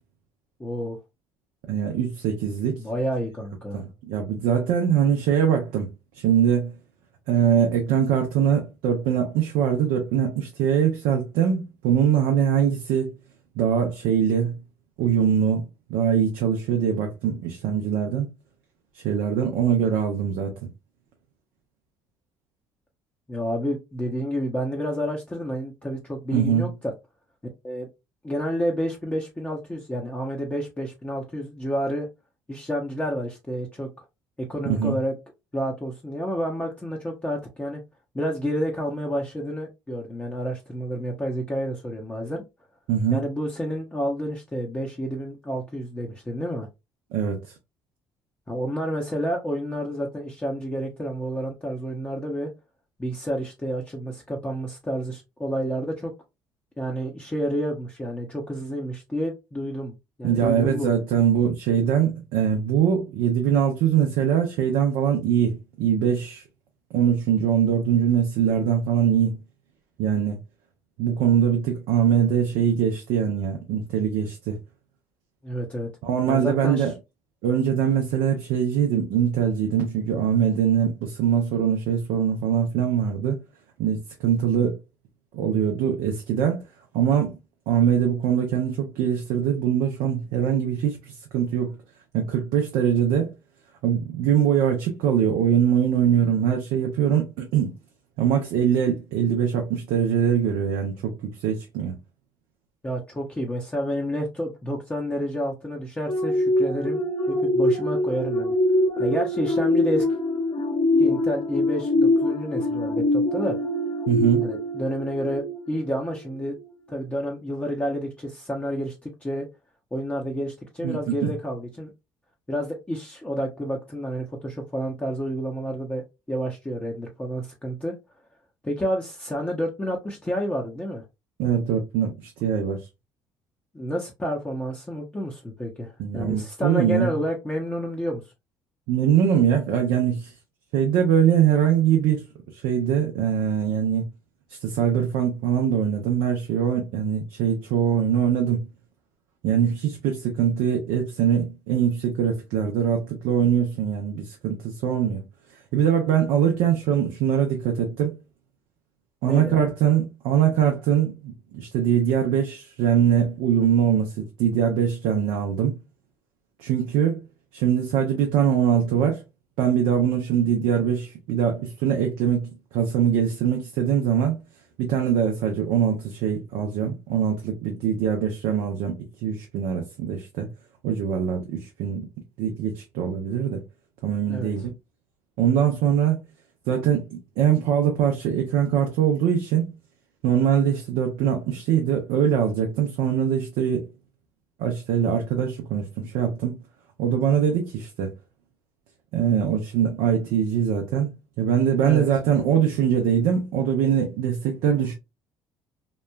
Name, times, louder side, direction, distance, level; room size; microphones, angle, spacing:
voice 1, 0.6-1.0 2.8-3.8 23.3-26.9 27.6-27.9 28.2-32.1 32.5-33.9 34.4-35.1 35.5-37.8 38.1-42.4 43.1-46.7 48.5-52.5 53.0-56.1 56.8-59.9 60.2-60.9 75.4-75.9 76.3-76.9 102.8-108.5 109.0-110.1 111.0-113.6 114.4-116.5 116.9-119.5 119.9-121.9 122.5-127.9 128.6-131.0 133.7-138.2 159.2-159.7 184.3-184.5 201.8-202.1, equal, 15° left, 0.7 m, -29 dB
voice 2, 1.7-2.8 3.7-5.9 6.2-6.7 7.3-13.1 13.6-14.6 15.0-18.3 18.9-20.7 26.3-26.7 34.6-35.0 42.9-43.2 47.1-47.5 60.2-66.4 66.9-69.4 70.0-70.4 71.0-74.6 76.0-76.9 77.4-83.4 83.8-84.8 85.3-86.6 86.9-87.4 87.7-91.7 92.1-93.3 93.8-97.7 98.2-102.0 114.1-114.5 120.8-121.3 131.4-132.8 136.0-137.1 138.9-140.3 140.7-142.2 142.5-144.1 144.6-148.7 149.4-155.2 155.7-158.2 159.2-165.8 166.6-167.2 167.5-169.2 169.6-174.4 174.8-180.5 180.8-182.1 182.4-183.6 184.0-184.7 185.4-186.2 186.7-189.7 190.2-193.9 194.6-196.6 197.0-198.1 199.1-201.1 201.4-204.9, right 8 dB, 75° right, 0.5 m, -22 dB
sound 1, 106.1-115.9 116.4-116.6, left 1 dB, 50° left, 0.8 m, -24 dB
3.0 x 2.1 x 2.2 m
hypercardioid pair, 65°, 9 cm